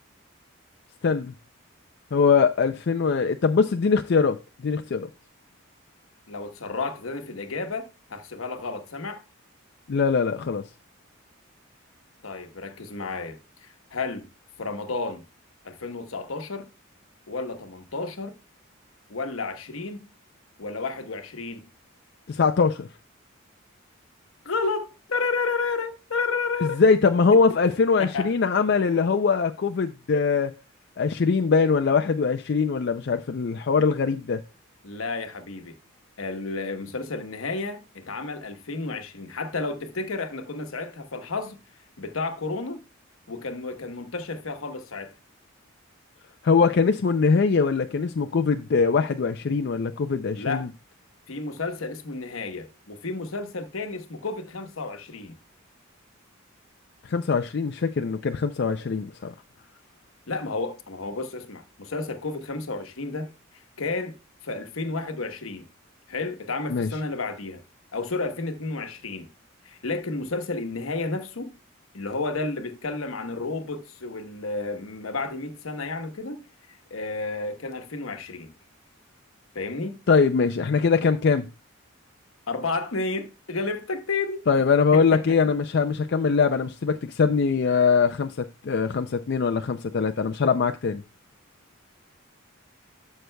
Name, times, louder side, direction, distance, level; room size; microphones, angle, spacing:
voice 1, 2.1-5.1 9.9-10.6 22.3-22.9 26.8-30.5 31.0-34.4 46.4-50.7 57.0-59.3 66.7-66.9 80.1-81.5 84.5-91.0, left 5 dB, 55° left, 0.4 m, -22 dB
voice 2, 6.3-9.2 12.2-14.3 14.6-15.2 15.6-16.7 17.3-18.4 19.1-20.1 20.6-21.7 24.4-26.8 28.0-28.3 34.8-35.7 36.2-41.6 42.0-42.8 43.3-45.1 50.3-50.7 51.3-55.4 60.3-63.3 63.8-64.2 64.4-65.7 66.1-67.6 67.9-69.3 69.6-71.6 71.9-76.4 76.9-78.5 79.5-80.0 82.5-84.4 84.9-85.5, left 3 dB, 80° left, 1.0 m, -31 dB
12.5 x 6.6 x 2.2 m
head